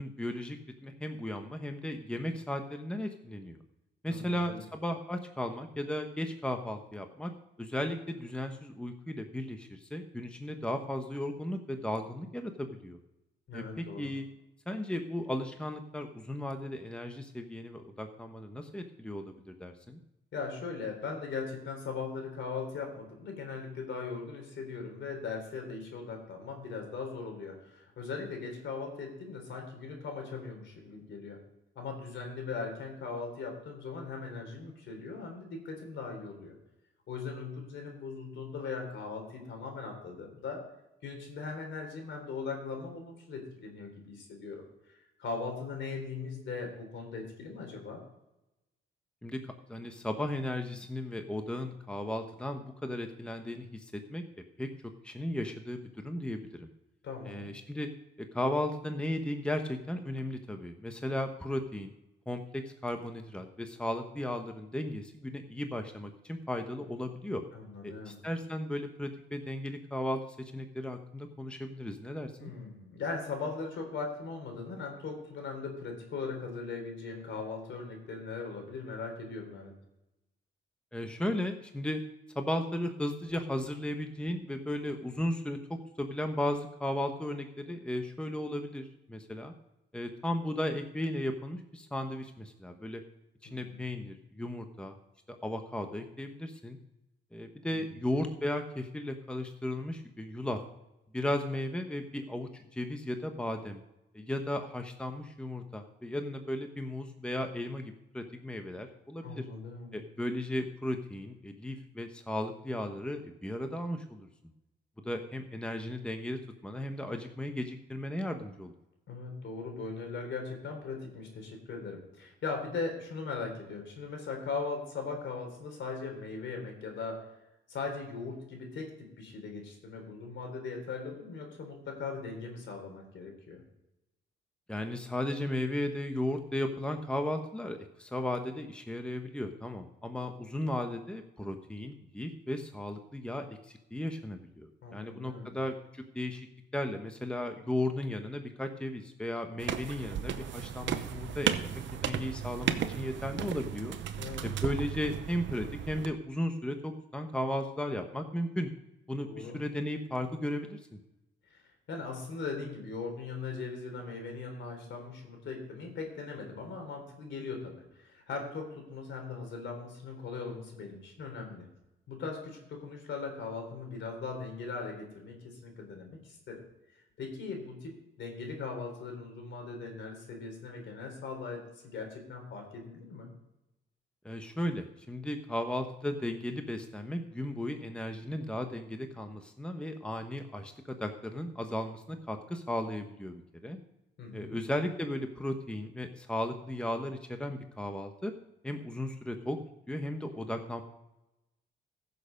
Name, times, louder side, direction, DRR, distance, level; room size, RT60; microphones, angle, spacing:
voice 1, 0.0-3.6 4.0-7.3 7.6-13.0 13.5-14.3 14.7-20.0 49.2-54.2 54.6-54.7 55.0-56.7 57.2-57.9 58.3-61.9 62.3-67.4 67.8-72.5 80.9-82.0 82.3-89.5 89.9-93.0 93.4-95.0 95.4-96.8 97.3-100.6 101.1-103.8 104.1-109.4 109.9-114.3 115.0-118.7 134.7-146.5 146.7-154.0 154.4-158.7 159.1-161.0 184.2-193.8 194.3-198.3 198.6-199.6 199.9-200.8, left 1 dB, 5° left, 5 dB, 1.1 m, -35 dB
voice 2, 4.0-4.6 13.5-14.1 20.3-31.4 31.8-36.5 37.1-40.6 41.0-44.6 45.2-48.0 57.0-57.5 67.5-68.2 72.4-79.7 93.5-93.9 97.7-97.9 109.2-110.0 119.1-127.2 127.7-133.6 144.8-145.6 154.2-154.5 159.2-159.6 161.5-161.6 161.9-171.7 172.1-176.6 177.2-177.9 178.2-183.3 194.2-194.6, left 4 dB, 70° left, 3 dB, 3.7 m, -39 dB
sound 1, 149.6-156.1, right 9 dB, 65° right, 0.9 m, -35 dB
15.0 x 6.8 x 5.2 m, 0.92 s
cardioid pair, 90°, 20 cm